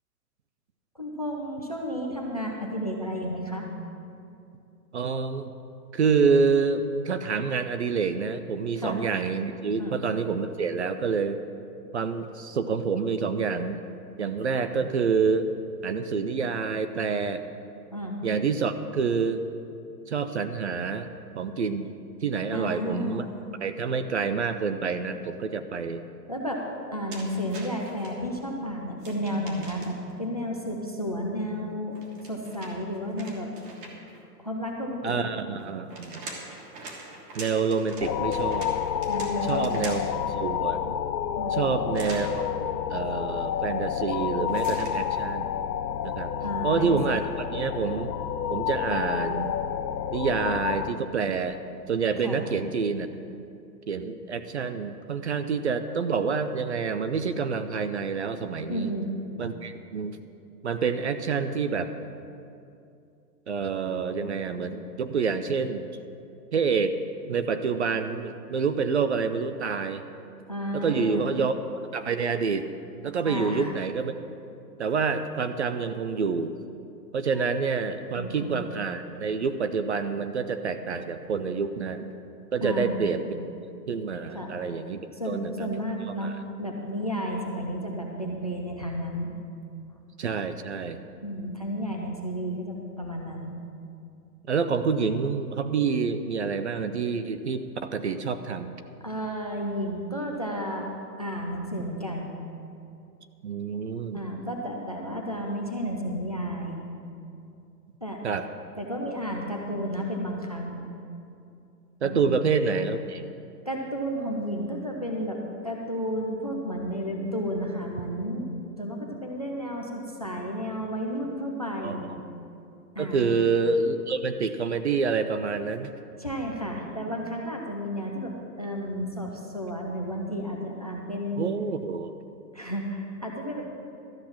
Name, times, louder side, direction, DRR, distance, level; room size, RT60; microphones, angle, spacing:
voice 1, 1.0-3.7 8.8-9.0 9.8-10.0 17.9-18.2 22.5-23.4 26.3-26.6 26.9-31.9 32.2-33.5 34.4-35.2 39.1-39.9 41.4-41.8 46.4-47.0 52.2-52.4 58.7-59.2 70.5-71.2 73.2-73.7 78.2-78.6 82.6-83.0 84.3-84.5 85.2-86.3 86.6-89.3 91.2-93.5 99.0-100.9 101.2-102.3 104.1-106.8 108.0-108.2 108.8-110.9 112.0-112.3 113.7-115.4 115.6-118.5 118.8-122.0 123.0-123.2 126.2-131.5 132.5-133.6, equal, 25° left, 1 dB, 0.4 m, -32 dB
voice 2, 4.9-5.5 5.9-11.4 11.9-13.8 14.2-15.5 15.8-17.4 18.2-19.4 20.1-21.1 21.4-21.9 22.2-23.3 23.6-26.0 35.0-36.2 37.3-38.7 39.4-40.0 40.4-41.0 41.5-42.5 42.9-45.5 46.0-46.3 46.6-47.2 47.5-48.1 48.5-49.6 50.1-51.6 51.9-53.1 53.9-58.9 59.4-60.2 60.6-61.9 63.5-65.9 66.5-67.0 67.3-70.1 70.7-71.5 71.9-72.7 73.0-74.1 74.8-76.6 77.1-82.1 82.5-83.4 83.9-85.7 86.0-86.3 90.2-91.0 94.5-98.7 103.4-104.2 108.2-108.5 112.0-113.2 121.8-122.3 123.0-125.9 131.4-132.1, right 5 dB, 45° right, 10 dB, 0.5 m, -27 dB
sound 1, 27.1-28.1 29.0-30.1 31.9-34.2 35.6-40.2 41.9-42.3 44.5-45.0, right 2 dB, 30° right, 1.6 m, -43 dB
sound 2, 38.0-50.9, left 9 dB, 80° left, 0.8 m, -29 dB
13.0 x 5.9 x 8.5 m, 2.6 s
hypercardioid pair, 165°, 50 cm